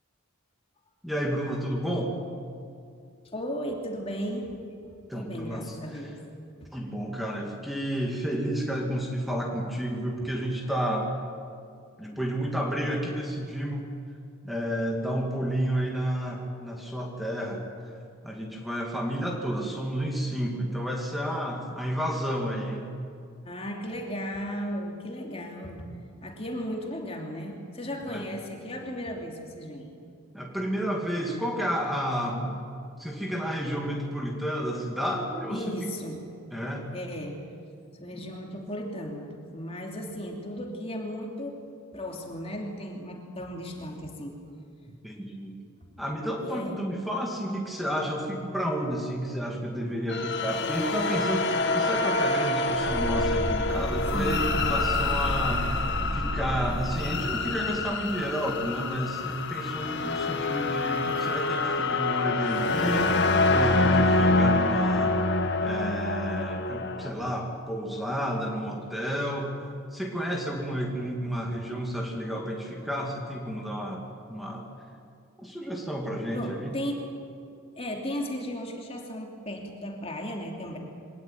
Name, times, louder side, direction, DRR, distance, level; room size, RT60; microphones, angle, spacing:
voice 1, 1.0-2.1 5.1-6.1 6.7-11.1 12.0-13.9 14.4-17.6 18.2-22.9 28.1-28.2 30.3-32.6 33.0-35.9 36.5-36.9 38.1-38.2 45.0-45.5 46.0-55.8 56.1-65.2 65.6-69.6 69.9-74.0 74.3-74.7 75.4-76.7, equal, ahead, 0 dB, 2.4 m, -31 dB
voice 2, 3.3-4.5 5.1-6.2 23.4-25.8 26.2-29.9 35.5-36.2 36.9-37.4 38.0-41.6 41.9-44.4 46.4-46.8 54.0-54.4 76.3-80.8, equal, 25° left, 1 dB, 2.8 m, -35 dB
sound 1, 50.1-67.1, left 3 dB, 50° left, 1.6 m, -26 dB
sound 2, 52.7-57.6, equal, 60° right, 6.9 m, -32 dB
24.0 x 18.5 x 9.3 m, 2.3 s
head